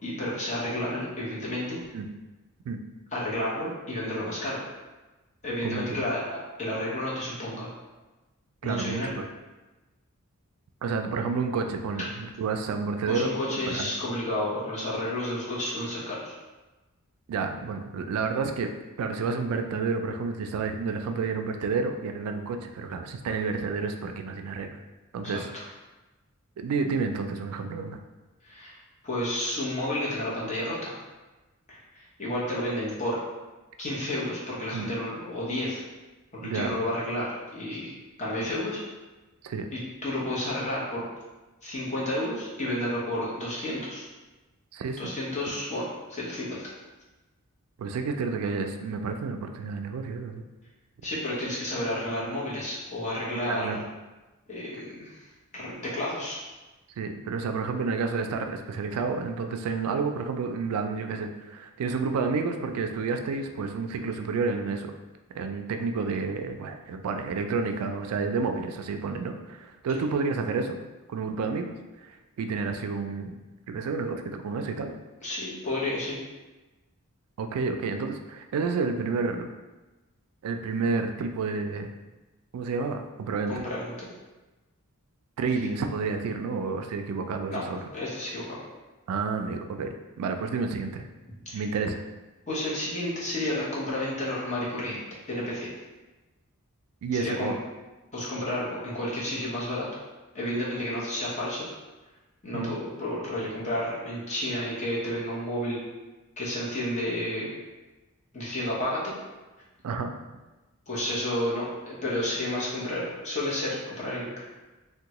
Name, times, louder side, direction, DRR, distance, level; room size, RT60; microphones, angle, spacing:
voice 1, 0.0-1.8 3.1-4.6 5.4-7.7 8.6-9.2 12.0-12.1 13.1-16.3 25.5-25.6 28.4-28.7 29.0-30.9 31.7-33.2 33.8-35.8 36.4-37.9 38.2-38.8 39.7-41.0 41.6-44.1 45.0-46.7 51.0-53.8 54.5-55.2 55.5-56.4 69.9-70.0 75.2-76.2 83.5-84.1 87.5-87.6 87.9-88.7 91.5-91.6 92.5-95.0 95.3-95.7 97.1-97.5 98.1-99.9 100.3-101.7 102.4-105.8 106.4-107.5 108.3-109.1 110.9-114.5, left 1 dB, 30° left, -6 dB, 0.9 m, -31 dB
voice 2, 5.6-6.0 8.6-9.2 10.8-13.9 17.3-18.7 19.0-24.8 25.1-25.5 26.6-28.0 34.7-34.9 36.4-36.7 39.4-39.7 44.7-45.1 47.8-50.4 53.4-53.8 54.8-54.9 57.0-64.9 65.3-70.8 71.1-71.7 72.0-73.4 73.7-74.9 77.4-79.5 80.4-81.9 82.5-83.5 85.4-87.8 89.1-91.0 91.5-92.0 97.0-97.6 102.5-102.8 109.8-110.1, right 4 dB, 80° right, 6 dB, 0.3 m, -30 dB
3.5 x 2.2 x 2.9 m, 1.1 s
head